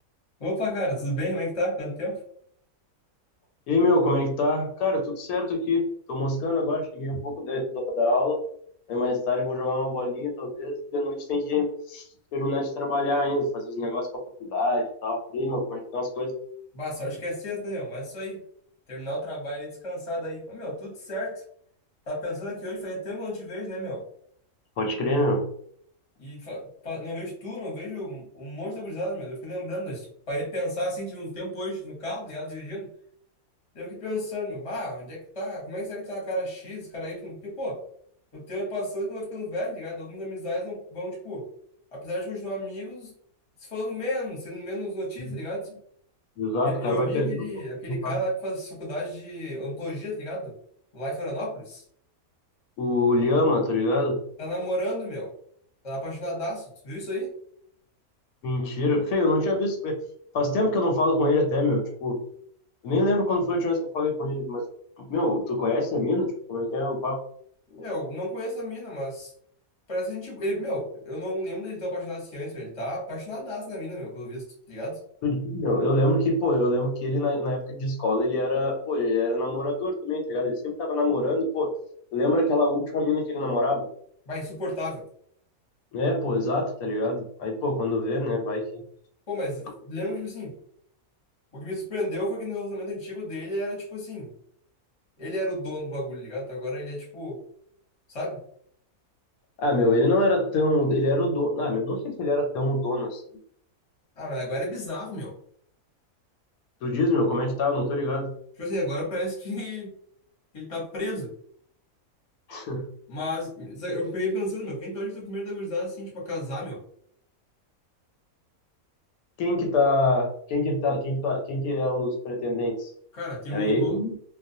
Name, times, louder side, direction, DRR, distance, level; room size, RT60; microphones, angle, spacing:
voice 1, 0.4-2.2 7.1-7.2 16.7-18.4 18.9-21.4 22.1-24.0 26.2-32.9 33.7-37.8 38.3-41.5 41.9-43.1 43.6-45.7 46.6-50.5 50.9-51.8 54.4-55.3 55.8-57.3 67.7-69.3 69.9-75.0 84.3-85.0 89.3-90.6 91.5-94.3 95.2-97.4 98.1-98.4 104.2-105.3 108.6-109.9 110.5-111.3 113.1-116.8 123.1-124.0, equal, 30° left, -4 dB, 0.8 m, -32 dB
voice 2, 3.7-8.4 8.9-12.0 12.3-14.1 14.4-16.3 24.8-25.5 45.2-45.3 46.4-47.4 47.9-48.2 52.8-54.2 58.4-60.0 60.3-62.2 62.8-64.6 65.0-67.2 75.2-81.7 82.1-83.9 85.9-88.8 99.6-103.2 106.8-108.3 112.5-112.9 119.4-122.9 123.5-124.1, left 2 dB, 80° left, 2 dB, 1.1 m, -25 dB
2.3 x 2.1 x 2.6 m, 0.64 s
omnidirectional pair, 1.5 m